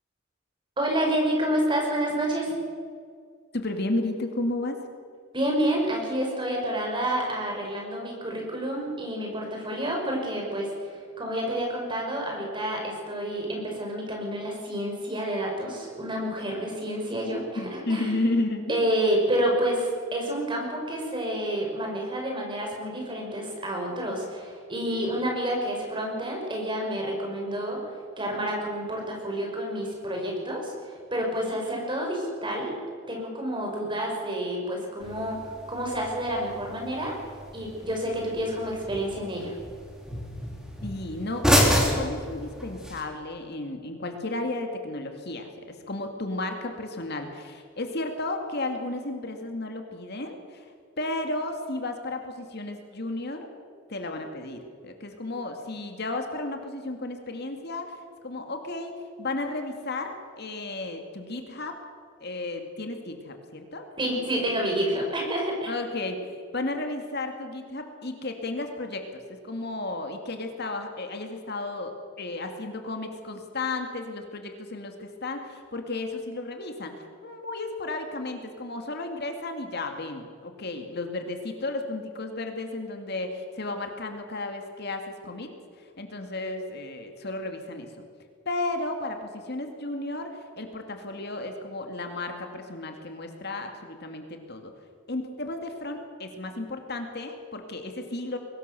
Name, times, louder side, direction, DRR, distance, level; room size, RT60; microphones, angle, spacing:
voice 1, 0.8-2.5 5.3-17.6 17.9-18.1 18.7-32.7 33.1-39.5 64.0-65.7, right 1 dB, 25° right, 0 dB, 5.6 m, -29 dB
voice 2, 3.5-4.8 17.6-18.9 31.4-31.5 40.8-53.5 53.9-61.8 62.2-63.9 65.7-85.5 85.8-88.0 88.5-94.7 95.1-98.4, left 2 dB, 55° left, 5 dB, 2.3 m, -33 dB
sound 1, 35.0-43.0, equal, 5° right, 4.1 m, -29 dB
22.5 x 19.5 x 6.9 m, 2.1 s
head